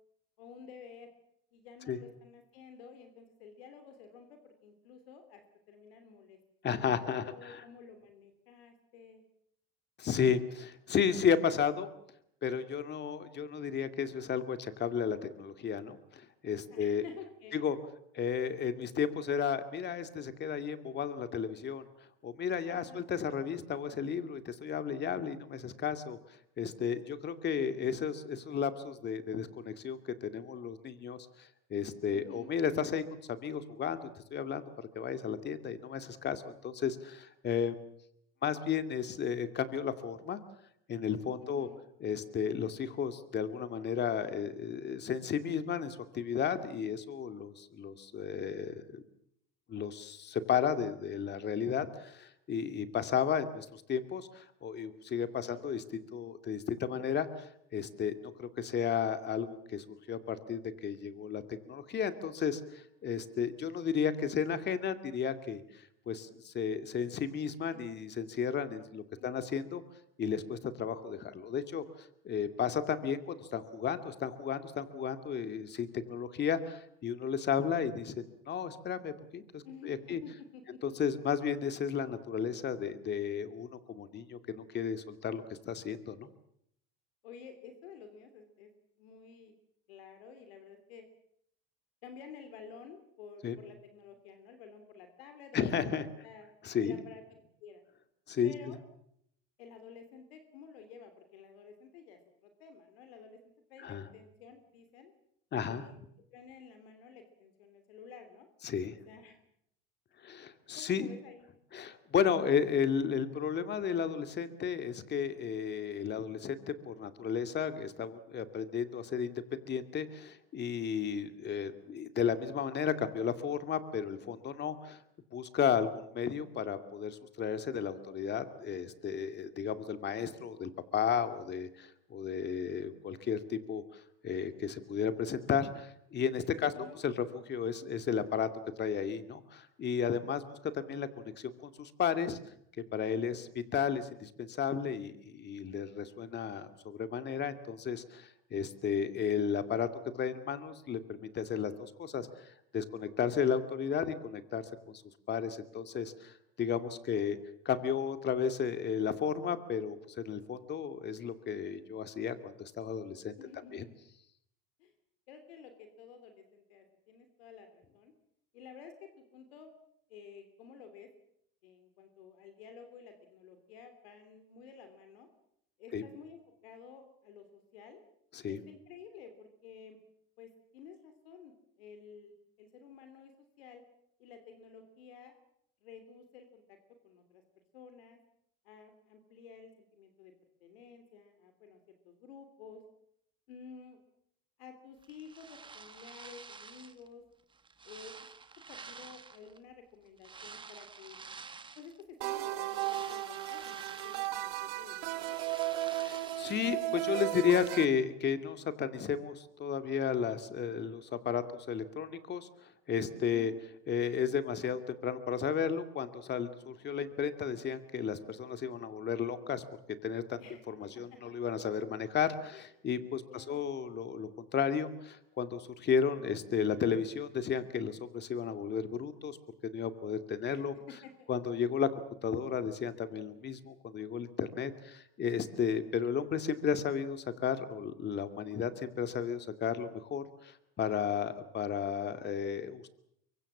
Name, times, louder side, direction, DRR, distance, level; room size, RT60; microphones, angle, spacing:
voice 1, 0.4-1.1 1.5-6.4 6.9-9.2 16.7-17.7 22.7-23.0 32.1-32.5 41.4-41.8 55.4-55.6 67.7-67.8 68.7-68.8 69.2-69.3 79.6-81.0 87.2-88.7 89.0-89.5 89.9-91.0 92.0-95.9 96.2-96.5 96.8-97.2 97.6-97.8 98.4-98.8 99.6-103.4 103.7-105.1 105.6-105.9 106.3-108.5 109.0-109.4 110.7-111.5 136.6-137.0 163.4-163.9 164.8-164.9 165.3-168.1 168.5-169.7 170.1-171.1 171.6-175.3 175.8-178.0 178.4-180.0 180.4-183.3 183.6-183.8 184.2-185.3 185.8-186.8 187.0-187.4 187.7-188.2 188.6-190.3 190.6-192.8 193.5-194.0 194.6-197.2 197.8-198.2 198.7-201.2 201.8-205.4 213.3-213.6 220.4-220.6 220.9-221.3 222.5-222.6 223.3-223.7 230.4-231.3, left 6 dB, 85° left, 8 dB, 3.1 m, -52 dB
voice 2, 6.6-7.6 10.0-11.9 12.4-17.0 17.5-17.8 18.1-21.9 22.2-26.2 26.6-34.6 35.0-37.8 38.4-40.4 40.9-41.7 42.0-49.0 49.7-58.1 58.4-69.8 70.2-80.2 80.8-86.3 93.4-93.6 95.5-96.0 96.6-97.0 98.3-98.8 103.8-104.1 105.5-105.9 108.6-109.0 110.2-111.1 111.7-125.0 125.3-136.7 137.0-138.5 138.8-141.1 141.4-142.4 142.9-149.9 150.1-151.7 152.0-155.0 155.3-157.4 157.7-163.3 163.7-163.8 175.9-176.0 178.3-178.6 206.0-213.5 213.9-219.6 220.0-220.4 220.7-229.4 229.6-230.7 231.3-231.9 232.2-242.9, left 7 dB, 35° left, 10 dB, 2.4 m, -33 dB
sound 1, 195.0-197.1 197.5-199.6 200.2-202.0 202.4-204.6 204.9-206.8, right 4 dB, 15° right, 1.4 m, -49 dB
sound 2, 202.2-207.8, right 16 dB, 80° right, 1.8 m, -35 dB
24.5 x 23.5 x 7.4 m, 0.72 s
supercardioid pair, 110°, 30 cm